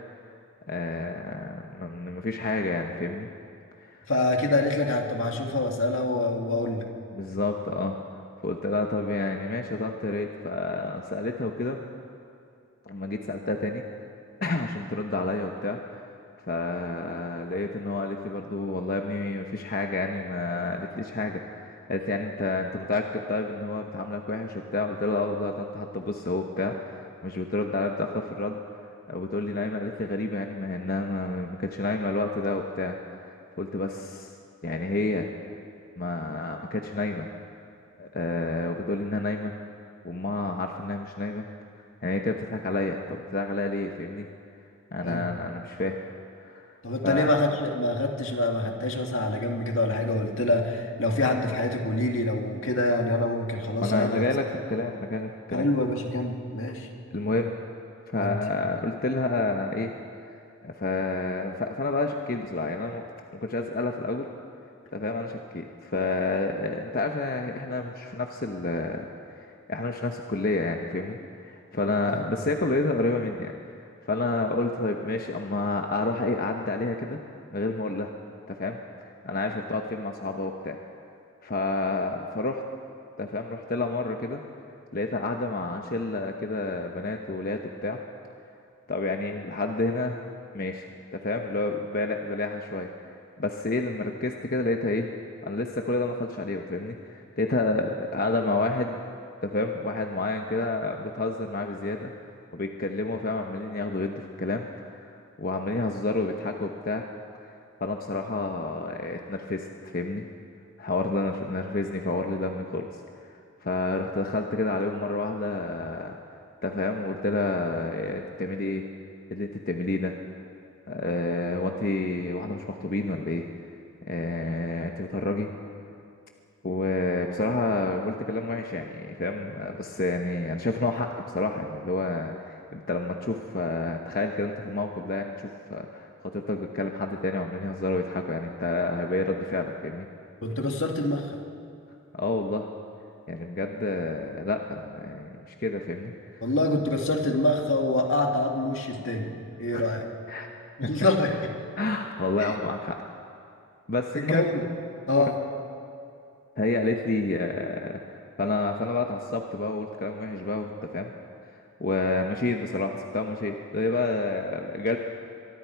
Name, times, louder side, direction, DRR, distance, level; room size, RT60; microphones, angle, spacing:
voice 1, 0.7-3.3 3.8-4.0 7.1-8.0 8.4-11.8 12.9-13.8 14.4-16.2 16.5-28.6 29.1-34.3 34.6-35.3 36.0-37.3 38.0-39.5 40.0-41.5 42.0-44.3 44.9-46.0 46.4-46.7 47.0-47.3 53.8-55.7 57.1-57.6 58.1-59.9 60.3-63.0 63.4-64.3 64.9-77.2 77.5-78.1 78.5-80.8 81.4-82.6 83.2-84.4 84.9-88.0 88.9-90.2 90.5-90.9 91.1-92.9 93.4-95.1 95.4-99.0 99.4-102.1 102.5-107.0 107.4-107.5 107.8-110.3 110.8-112.9 113.2-116.2 116.6-118.8 119.3-120.1 120.9-123.4 124.0-125.5 126.6-140.1 142.1-142.7 143.3-146.5 149.7-149.8 150.3-150.5 150.8-150.9 151.8-153.0 153.9-154.5 155.1-155.3 156.6-161.1 161.5-165.0, left 2 dB, 45° left, 3 dB, 1.0 m, -29 dB
voice 2, 4.1-6.9 45.0-45.2 46.8-54.3 55.5-56.9 58.1-58.3 72.1-72.2 140.4-141.4 146.4-149.3 149.6-150.0 150.8-151.4 152.4-152.5 154.1-154.6 155.1-155.4, left 2 dB, 75° left, 2 dB, 2.2 m, -26 dB
24.0 x 23.5 x 4.6 m, 2.5 s
head